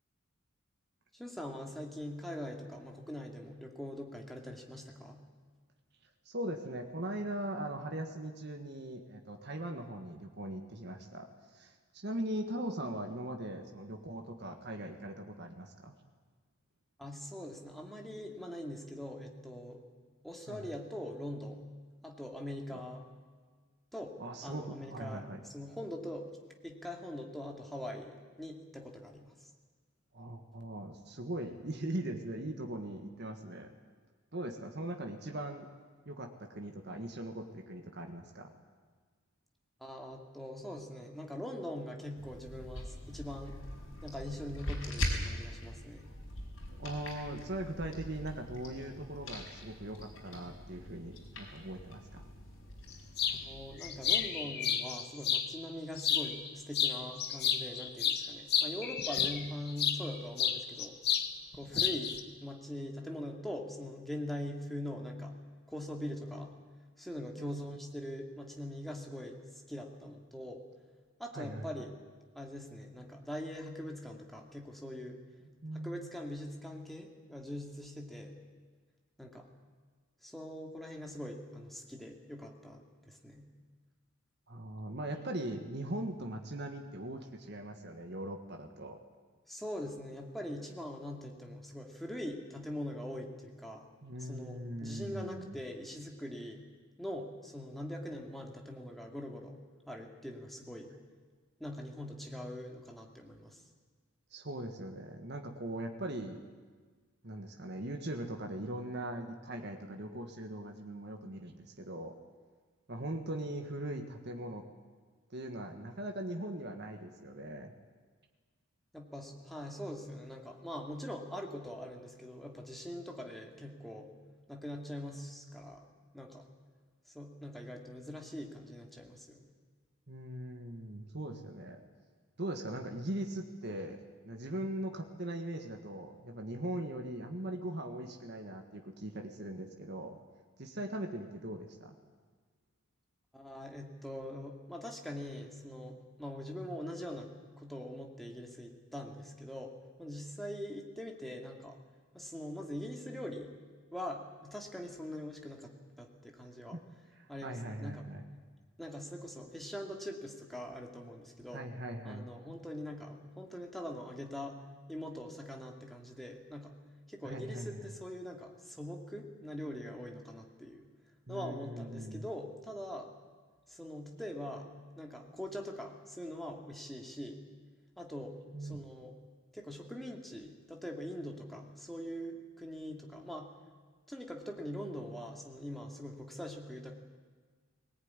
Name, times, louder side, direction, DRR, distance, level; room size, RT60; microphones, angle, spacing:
voice 1, 1.1-5.2 17.0-19.8 20.2-21.6 22.0-23.0 23.9-24.2 24.4-25.3 25.5-26.3 26.6-29.3 39.8-43.6 44.0-46.1 53.3-61.0 61.5-65.4 65.7-66.5 67.0-70.6 71.2-71.9 72.3-75.2 75.7-78.3 79.2-79.5 80.2-83.5 89.5-93.9 94.2-96.7 97.0-100.9 101.6-103.6 118.9-124.1 124.5-125.9 126.1-126.4 127.1-129.5 143.3-147.3 147.6-151.8 152.1-153.5 153.9-156.8 157.3-158.1 158.8-161.7 162.0-164.6 164.9-166.7 167.1-170.9 171.3-173.1 173.7-177.4 178.0-179.2 179.5-183.5 184.1-186.9, left 1 dB, ahead, 1 dB, 2.5 m, -43 dB
voice 2, 6.2-15.9 20.5-20.7 22.7-22.8 24.2-25.4 30.1-33.7 34.3-35.7 36.0-38.5 46.8-52.2 61.7-61.8 67.4-67.9 71.3-71.8 75.6-76.1 84.5-89.0 94.0-95.5 104.3-106.4 107.2-112.1 112.9-114.7 115.3-117.7 130.1-131.8 132.4-134.0 134.2-140.2 140.6-142.0 156.7-156.8 157.2-158.2 161.5-162.3 167.2-167.8 171.3-172.2 178.5-178.8, right 1 dB, 55° right, 4 dB, 1.6 m, -40 dB
sound 1, 42.2-54.3, left 1 dB, 70° left, 5.4 m, -42 dB
sound 2, 53.2-53.4 53.8-55.5 56.0-56.5 56.7-60.0 60.4-61.3 61.5-62.2, left 8 dB, 55° left, 1.4 m, -31 dB
19.5 x 19.0 x 9.7 m, 1.5 s
head